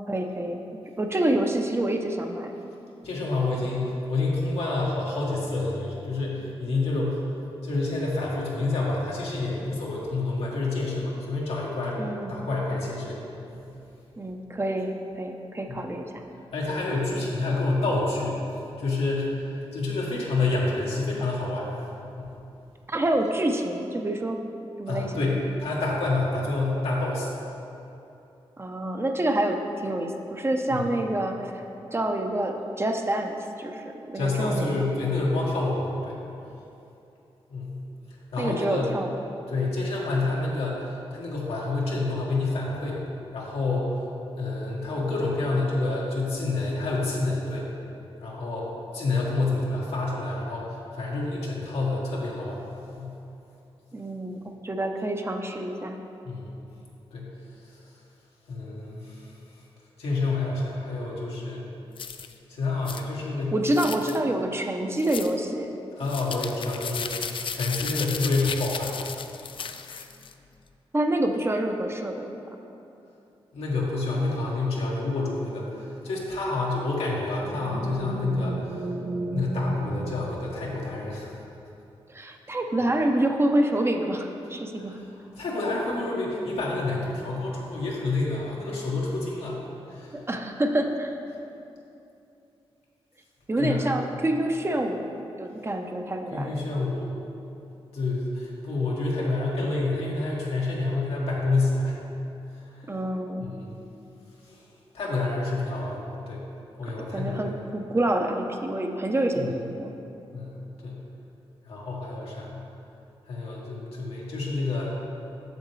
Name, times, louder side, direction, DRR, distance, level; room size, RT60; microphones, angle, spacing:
voice 1, 0.1-2.5 12.0-12.5 14.2-16.2 22.9-24.4 24.8-25.3 28.6-31.6 31.9-34.8 38.4-39.1 53.9-56.0 63.5-65.7 70.9-72.3 82.1-85.0 90.1-91.2 93.5-95.0 95.4-96.6 102.9-103.5 107.1-109.9, right 1 dB, 25° right, 4 dB, 0.6 m, -27 dB
voice 2, 3.0-7.2 7.6-12.0 12.3-13.2 13.5-13.6 15.7-15.8 16.5-22.3 24.9-27.3 30.7-30.9 34.1-36.2 37.5-37.8 38.3-38.9 39.5-43.0 43.3-43.9 44.3-47.7 48.2-52.7 52.9-53.1 56.2-56.6 57.1-57.3 57.6-57.8 58.5-59.3 60.0-61.6 62.5-63.5 65.9-69.0 73.5-78.9 79.3-81.3 84.8-90.2 93.6-93.8 96.3-97.1 97.9-101.9 102.6-102.9 103.4-103.7 104.4-104.6 104.9-106.4 106.8-107.6 109.3-109.5 110.3-111.0 111.6-112.6 113.3-114.9, left 2 dB, 90° left, -4 dB, 1.4 m, -28 dB
sound 1, 62.0-62.3 62.8-63.0 63.6-64.2 65.0-65.3 66.0-70.3, left 6 dB, 55° left, 0.4 m, -35 dB
sound 2, 77.4-81.0, right 2 dB, 75° right, 0.7 m, -34 dB
7.5 x 6.5 x 3.2 m, 2.8 s
cardioid pair, 65°, 10 cm